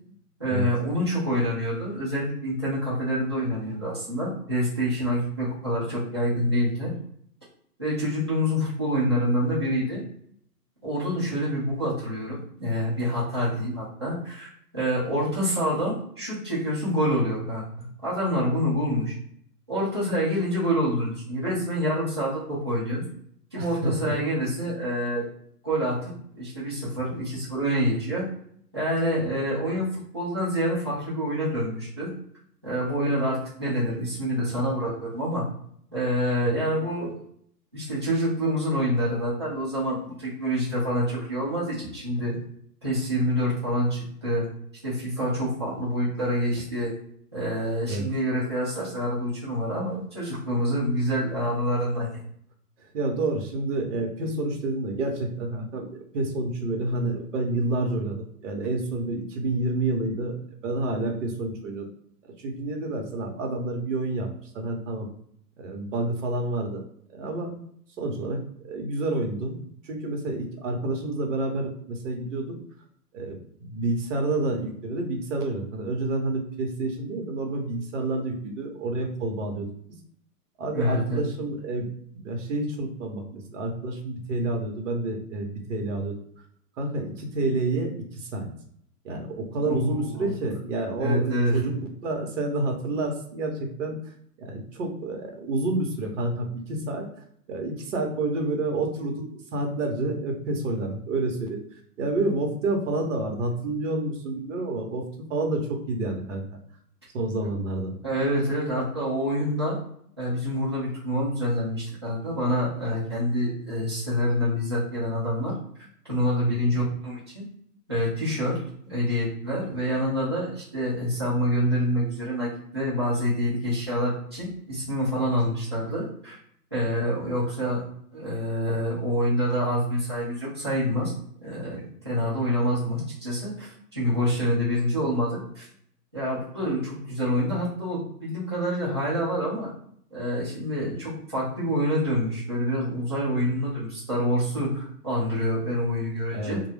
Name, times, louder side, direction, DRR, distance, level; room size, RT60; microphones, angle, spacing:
voice 1, 0.4-6.9 7.8-10.0 10.8-19.1 19.7-23.0 23.5-25.2 25.6-28.3 28.7-29.9 30.1-32.1 32.6-35.4 35.9-37.1 37.7-42.3 42.8-44.5 44.8-46.9 47.3-52.2 80.7-81.2 89.5-90.3 91.0-91.6 108.0-109.8 110.2-115.5 116.0-117.5 117.9-118.6 118.8-126.4 126.7-127.8 128.1-131.1 131.4-135.7 136.1-139.7 140.1-146.6, equal, 20° right, -9 dB, 0.3 m, -27 dB
voice 2, 23.5-24.2 36.4-36.7 47.9-48.1 52.9-61.9 62.2-64.3 64.5-65.1 65.6-66.8 67.1-67.5 68.0-69.6 69.8-72.5 73.1-79.7 80.6-81.9 82.1-86.1 86.8-88.5 89.0-94.0 94.4-97.1 97.5-101.6 102.0-106.4 107.1-108.0 116.4-116.8 146.3-146.6, right 2 dB, 50° right, 2 dB, 0.8 m, -29 dB
2.2 x 2.1 x 3.2 m, 0.65 s
hypercardioid pair, 140°, 48 cm